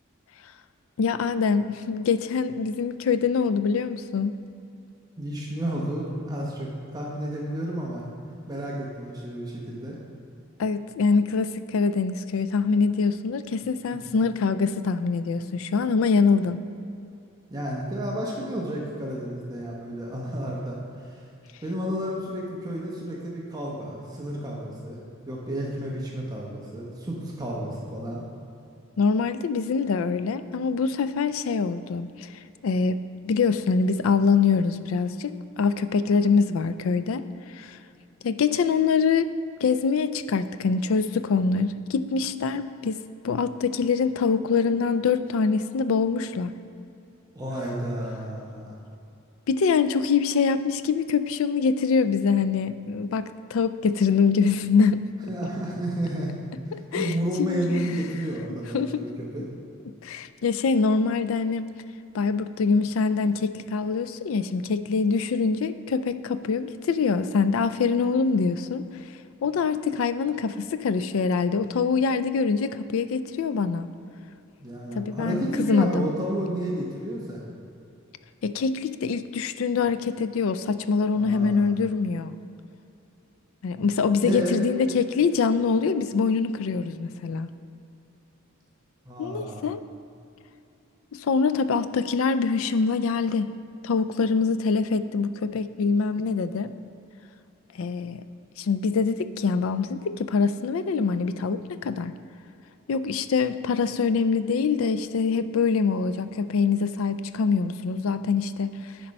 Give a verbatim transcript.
Ya Adem, geçen bizim köyde ne oldu biliyor musun? İş ne oldu? Az çok tahmin edebiliyorum ama merak ettim aşırı bir şekilde. Evet, yani klasik Karadeniz köyü tahmin ediyorsundur. Kesin sen sınır kavgası tahmin ediyorsun şu an ama yanıldın. Yani ya başka ne olacak ki Karadeniz'de ya böyle analardan? Benim analarım sürekli köyde sürekli bir kavga, sınır kavgası, yok bir ekme biçme kavgası, su kavgası falan. Normalde bizim de öyle ama bu sefer şey oldu. Ee, biliyorsun hani biz avlanıyoruz birazcık. Av köpeklerimiz var köyde. Ya geçen onları gezmeye çıkarttık hani çözdük onları. Gitmişler biz bu alttakilerin tavuklarından dört tanesini boğmuşlar. Hayda. Bir de yani çok iyi bir şey yapmış gibi köpüş onu getiriyor bize hani bak tavuk getirdim gibisinden. Bir vurulma emrini getiriyor orada başlıyor köpek. Ya şey normalde hani Bayburt'ta Gümüşhane'den keklik avlıyorsun ya şimdi kekliği düşürünce köpek kapıyor getiriyor. Sen de aferin oğlum diyorsun. O da artık hayvanın kafası karışıyor herhalde. O tavuğu yerde görünce kapıya getiriyor bana. Yani Tabii ben hareket ediyor ama o kızmadım. tavuğu niye getiriyorsa. Ya keklik de ilk düştüğünde hareket ediyor. O saçmalar onu hemen Aa, öldürmüyor. Hani mesela o bize e, getirdiğinde kekliği canlı oluyor. Biz boynunu kırıyoruz mesela. aa, Neyse. Sonra tabii alttakiler bir hışımla geldi. Tavuklarımızı telef etti bu köpek bilmem ne dedi. Ee, şimdi biz de dedik ki yani babamız dedik ki parasını verelim hani bir tavuk ne kadar? Yok işte parası önemli değil de işte hep böyle mi olacak köpeğinize sahip çıkamıyor musunuz? Zaten işte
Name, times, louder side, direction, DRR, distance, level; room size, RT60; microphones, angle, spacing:
voice 1, 1.0-4.3 10.6-16.6 29.0-32.3 32.6-33.0 33.2-37.3 37.5-37.8 38.2-39.3 39.6-46.5 49.5-55.3 56.7-57.9 58.7-59.0 59.9-61.7 62.1-68.9 69.4-73.9 74.9-76.1 78.4-82.3 83.6-87.5 89.2-89.8 91.1-93.5 93.8-96.7 97.7-98.2 98.6-102.1 102.9-108.9, left 5 dB, 70° left, 12 dB, 0.4 m, -24 dB
voice 2, 5.2-8.0 8.5-10.0 13.9-14.0 17.5-21.2 21.6-25.0 25.3-28.2 47.3-48.8 55.3-56.3 56.7-59.5 74.6-77.4 81.1-81.8 84.2-84.6 89.0-89.6, right 1 dB, 20° right, -3 dB, 1.0 m, -31 dB
10.0 x 4.4 x 5.3 m, 2.7 s
head